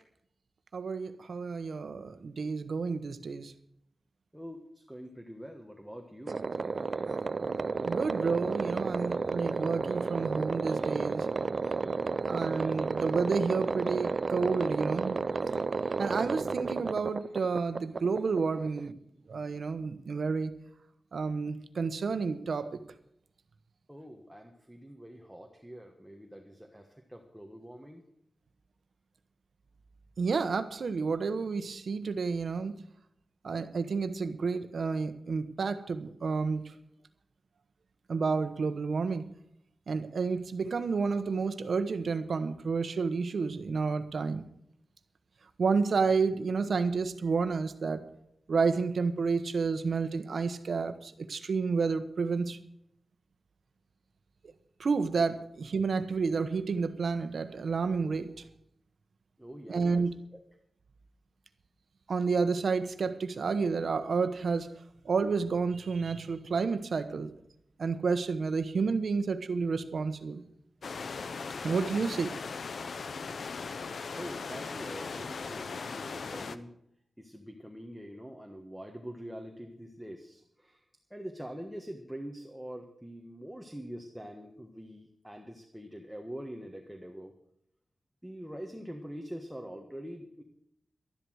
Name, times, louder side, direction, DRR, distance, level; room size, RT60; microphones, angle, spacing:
voice 1, 0.7-3.5 7.5-7.6 7.8-11.2 12.3-15.2 16.0-18.9 19.3-20.5 21.1-22.7 30.2-32.7 33.4-36.6 38.1-39.3 39.9-44.5 45.6-48.0 48.5-52.6 54.8-58.3 59.7-60.1 62.1-64.7 65.0-67.3 67.8-70.4 71.6-72.3, right 4 dB, 75° right, 10 dB, 1.1 m, -30 dB
voice 2, 4.3-6.4 23.9-28.0 59.4-60.0 60.3-60.4 74.1-76.7 77.2-80.8 81.1-87.3 88.2-90.4, equal, 5° right, 2 dB, 1.4 m, -44 dB
sound 1, 6.3-18.9, right 4 dB, 55° right, 0.4 m, -32 dB
sound 2, 70.8-76.6, left 5 dB, 75° left, 0.7 m, -38 dB
12.5 x 11.5 x 6.3 m, 0.73 s
wide cardioid pair, 110°, 0 cm